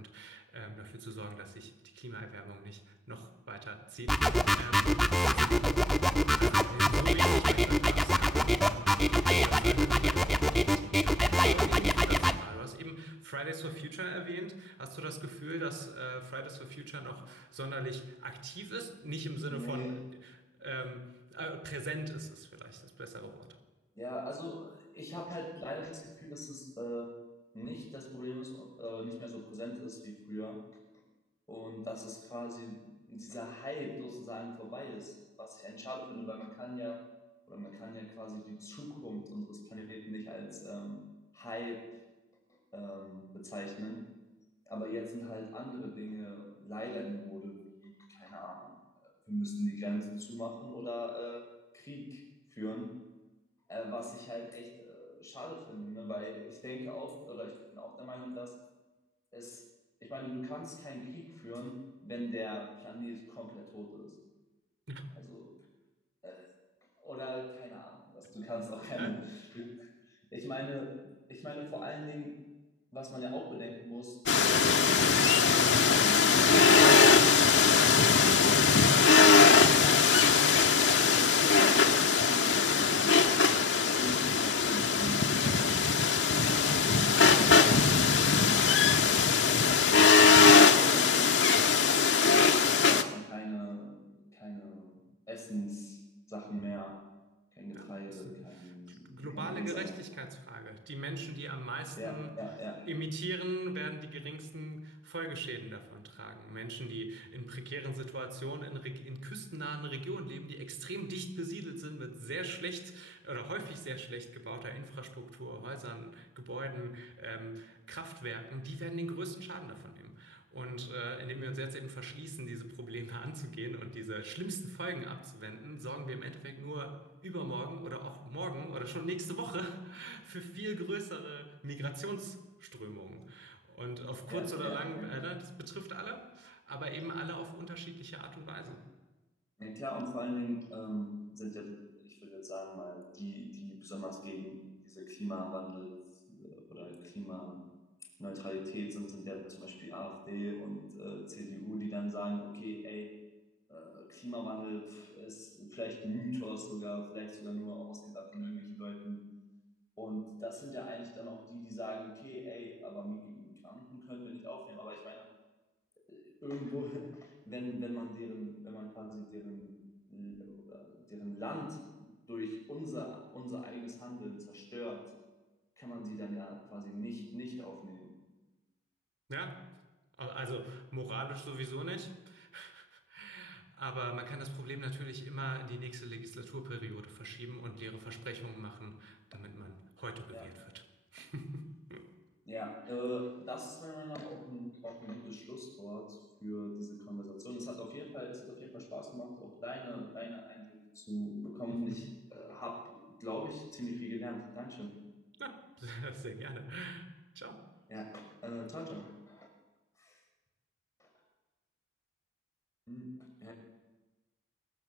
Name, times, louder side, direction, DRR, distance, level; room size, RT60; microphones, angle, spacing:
voice 1, 0.0-5.0 5.3-6.1 6.4-19.9 20.2-23.5 64.9-65.0 68.9-69.1 90.8-91.0 97.7-98.7 99.0-102.3 102.9-138.8 179.3-179.6 180.2-190.8 191.1-191.6 191.9-192.0 205.4-207.1 207.4-207.6, right 2 dB, 85° right, 9 dB, 4.1 m, -41 dB
sound 1, 4.1-12.3, equal, ahead, 1.4 m, -25 dB
voice 2, 19.5-19.9 23.9-27.1 27.5-30.6 31.5-37.0 37.5-41.0 41.3-41.8 42.5-44.0 44.7-48.8 49.3-51.4 51.7-52.2 52.5-52.9 53.7-58.5 59.3-59.6 60.0-64.1 65.2-65.5 66.2-66.4 67.0-72.3 72.9-78.5 79.5-80.0 80.7-85.7 86.2-91.7 92.4-95.0 95.3-96.0 96.3-97.0 97.6-100.0 102.0-102.9 134.3-135.1 138.7-138.8 139.6-146.0 146.3-147.6 148.2-153.1 153.7-159.2 160.0-165.3 166.1-169.7 170.1-175.0 175.8-178.1 189.3-189.4 190.3-190.5 192.5-204.9 207.9-209.5 210.0-210.1 211.0-211.1 212.9-213.1 213.4-213.5, equal, 15° left, 2 dB, 6.1 m, -42 dB
sound 2, 74.3-93.0, left 5 dB, 85° left, 1.9 m, -22 dB
29.0 x 23.0 x 8.1 m, 1.1 s
head